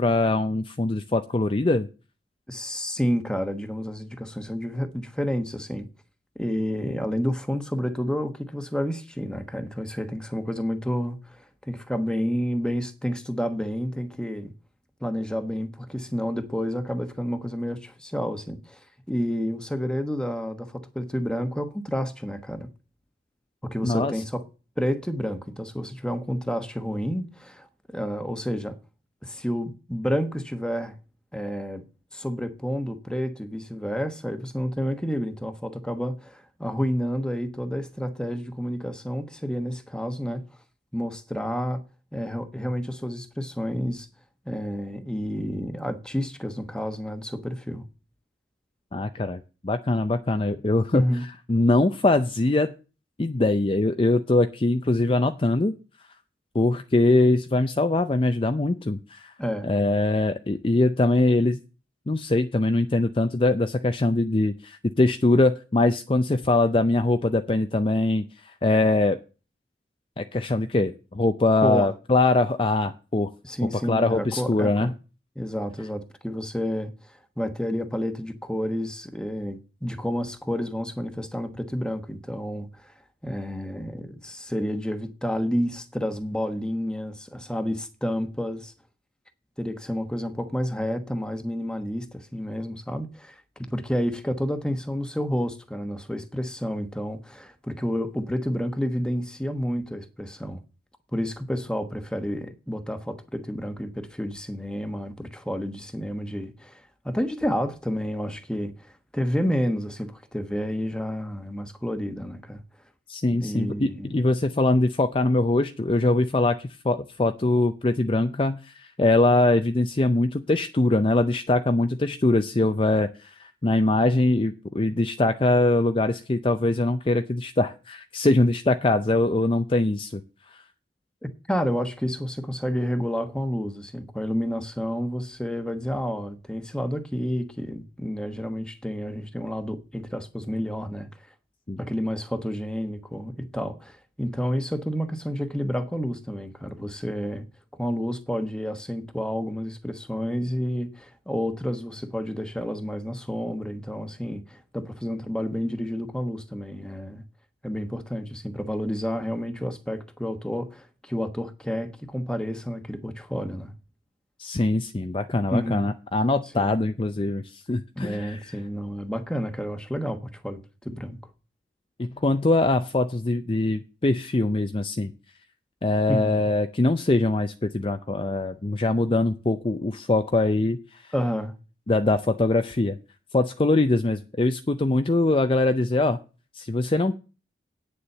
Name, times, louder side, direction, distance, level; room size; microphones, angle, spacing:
voice 1, 0.0-1.9 23.8-24.1 48.9-52.7 53.2-55.7 56.5-59.3 59.6-61.6 62.1-69.2 70.2-73.3 73.9-74.9 113.1-130.2 130.5-130.6 141.7-141.8 164.4-168.4 172.0-175.1 175.8-181.1 181.9-183.0 183.3-186.2 186.5-187.2, left 2 dB, 30° left, 0.5 m, -22 dB
voice 2, 2.5-5.9 6.3-14.5 15.0-22.7 23.6-24.4 24.8-28.8 29.2-30.9 31.3-31.9 32.1-40.4 40.9-41.8 42.1-44.1 44.4-47.9 50.9-51.2 59.4-59.7 71.6-71.9 73.4-74.9 75.3-82.9 83.2-88.7 89.6-100.6 101.1-112.6 113.3-114.2 131.2-141.1 141.8-147.5 147.8-157.3 157.6-163.7 165.5-165.9 166.5-166.7 167.9-171.2 176.1-176.4 181.1-181.5, equal, 5° left, 1.1 m, -30 dB
9.4 x 7.0 x 6.6 m
head